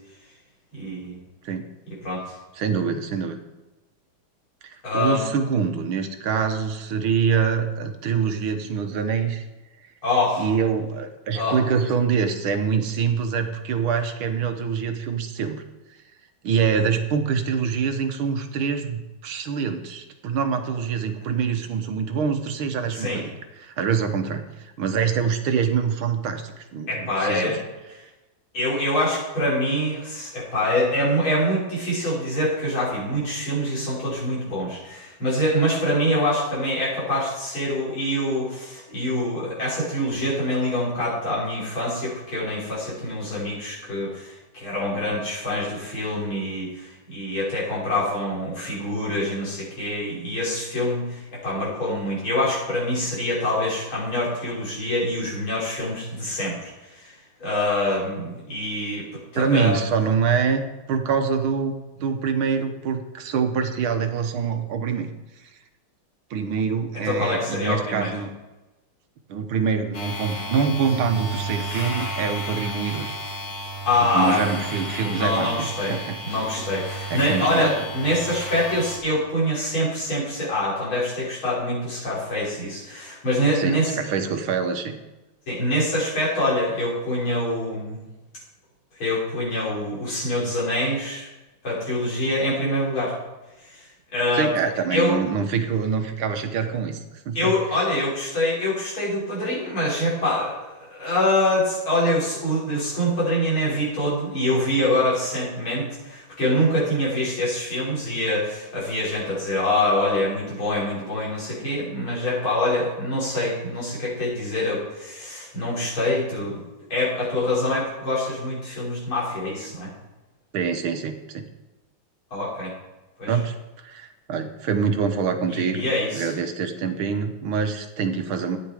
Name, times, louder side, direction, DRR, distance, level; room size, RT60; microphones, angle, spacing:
voice 1, 0.7-1.2 2.0-2.2 4.8-5.3 10.0-10.5 11.3-11.6 22.9-23.2 26.9-27.6 28.5-56.6 56.9-57.1 57.4-59.0 59.3-59.8 67.0-68.1 73.9-74.5 75.0-75.9 76.2-83.9 85.5-88.0 89.0-91.3 91.6-93.1 93.6-93.9 94.1-94.5 94.9-95.1 97.3-100.6 100.9-116.6 116.9-119.9 122.3-122.7 123.2-123.3 125.5-126.3, left 1 dB, 75° left, -7 dB, 5.9 m, -25 dB
voice 2, 2.6-3.4 4.6-9.5 10.4-15.6 16.4-23.3 23.6-27.6 59.4-60.6 60.9-61.7 62.0-65.1 65.4-65.5 66.3-68.3 69.3-73.2 74.1-76.2 77.1-77.7 83.5-85.0 94.3-97.5 120.5-121.4 123.3-125.9 126.1-128.6, right 6 dB, 85° right, 7 dB, 1.9 m, -25 dB
sound 1, 69.9-79.0, right 1 dB, 60° left, 2.8 m, -32 dB
12.5 x 9.7 x 5.0 m, 1.1 s
omnidirectional pair, 2.2 m